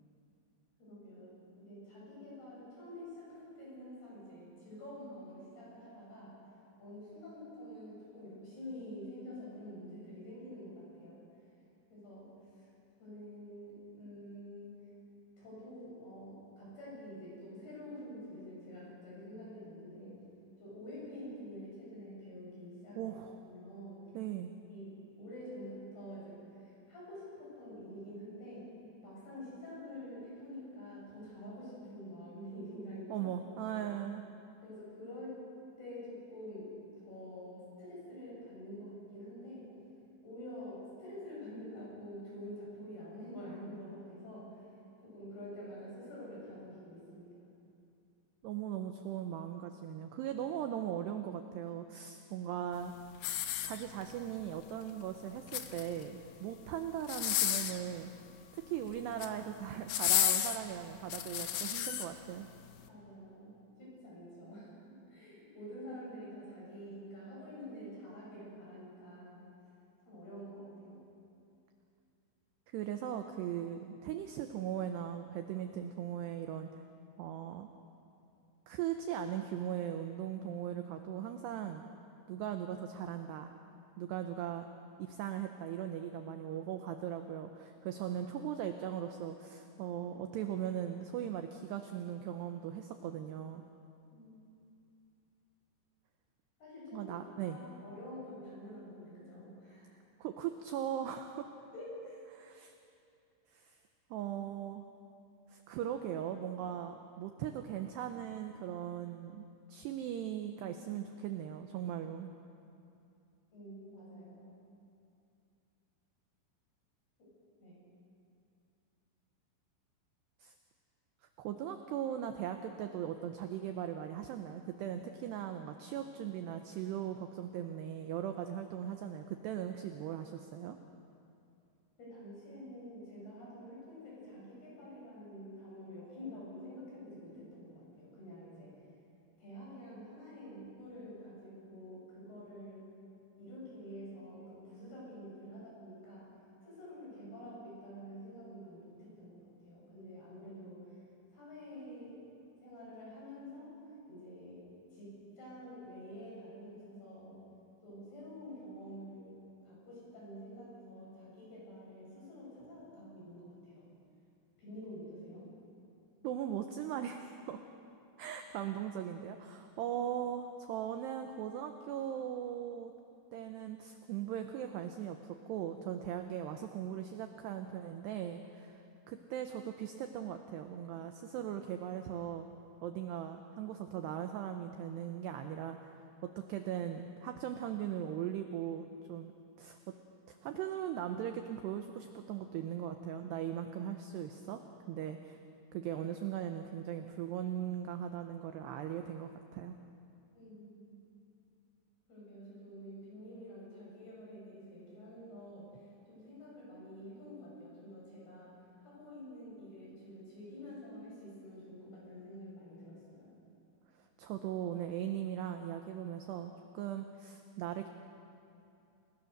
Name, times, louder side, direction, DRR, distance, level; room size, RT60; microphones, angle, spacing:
voice 1, 0.8-1.3 1.6-6.4 6.8-11.2 11.9-12.3 12.5-12.7 13.0-14.8 15.4-20.1 20.6-24.0 24.7-24.9 25.2-28.7 29.0-33.3 33.7-33.8 34.6-35.4 35.8-39.7 40.2-44.7 45.0-47.4 62.9-69.5 70.1-71.0 94.1-94.4 96.6-100.0 101.7-102.2 113.5-114.5 117.2-117.3 117.6-117.8 132.0-138.7 139.4-142.9 143.4-146.2 146.6-150.9 151.3-152.2 152.6-153.7 154.1-154.6 154.9-157.4 157.8-163.9 164.6-165.5 200.3-201.0 202.1-205.7 206.1-208.5 208.8-213.3, equal, 50° left, -6 dB, 9.8 m, -48 dB
voice 2, 22.9-23.5 24.1-24.5 33.1-34.2 48.4-52.9 53.6-58.1 58.5-62.5 72.7-76.7 77.2-77.7 78.7-81.8 82.3-83.5 84.0-84.7 85.0-93.6 96.9-97.6 100.2-101.5 102.3-102.7 103.5-103.8 104.1-104.8 105.5-112.3 120.4-120.5 121.4-130.8 166.2-167.6 168.2-172.9 173.3-182.5 182.8-189.3 189.6-190.0 190.3-194.6 194.9-195.4 195.7-199.8 214.2-217.9, right 10 dB, 80° right, 6 dB, 2.5 m, -39 dB
sound 1, 53.2-54.2 55.3-56.1 57.0-57.8 58.9-59.4 59.9-62.1 62.6-62.8, left 11 dB, 85° left, 2.1 m, -32 dB
29.0 x 18.0 x 6.6 m, 2.6 s
omnidirectional pair, 5.8 m